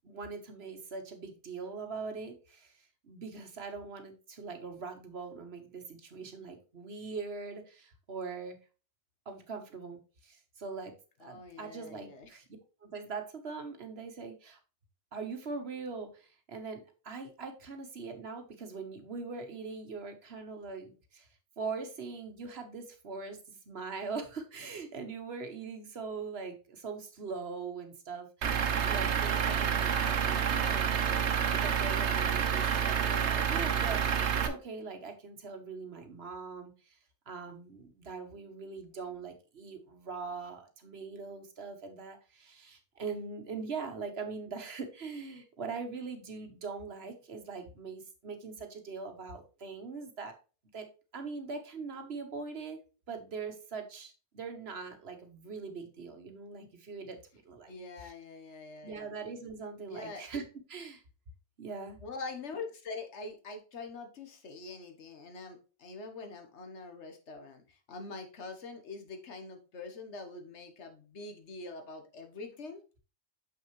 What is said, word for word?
wanted to make such a big deal about it because I don't want it to like rock the boat or make the situation like weird or uncomfortable. So like I, Oh I yeah, just like yeah. you know, say that to them and they say, "Are you for real?" And then I I kind of see it now because when you, we were eating, you were kind of like forcing. You had this forced smile, and you were eating so like so slow and stuff. Like they kind of like because they were kind of distracted. No, but it's okay. Like I can tell really my mom um that we really don't like eat raw tomato stuff and that and and yeah, like I mean that what I really do don't like is like mas- making such a deal about things that that I mean that cannot be avoided, but they're such they're not like a really big deal, you know, like if you eat a tomato, like Yeah, yeah, yeah, yeah, yeah, yeah. that isn't something like Yeah, yeah. well, I never say I I try not to say anything, and I'm even when I'm on a restaurant, and my cousin is the kind of person that would make a big deal about everything.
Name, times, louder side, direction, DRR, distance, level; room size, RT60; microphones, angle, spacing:
voice 1, 0.0-8.6 9.3-10.9 11.2-12.4 12.8-14.6 15.1-21.3 21.6-30.9 31.4-37.0 37.3-50.3 50.7-50.9 51.1-52.8 53.1-57.7 58.0-58.1 58.8-61.0 61.6-62.0, right 4 dB, 65° right, 6 dB, 1.4 m, -42 dB
voice 2, 11.2-12.3 57.7-59.1 59.9-60.2 62.0-72.8, left 3 dB, 90° left, 5 dB, 1.4 m, -44 dB
Truck / Idling, 28.4-34.5, right 8 dB, 85° right, 1.1 m, -28 dB
6.5 x 6.1 x 3.1 m, 0.34 s
omnidirectional pair, 1.1 m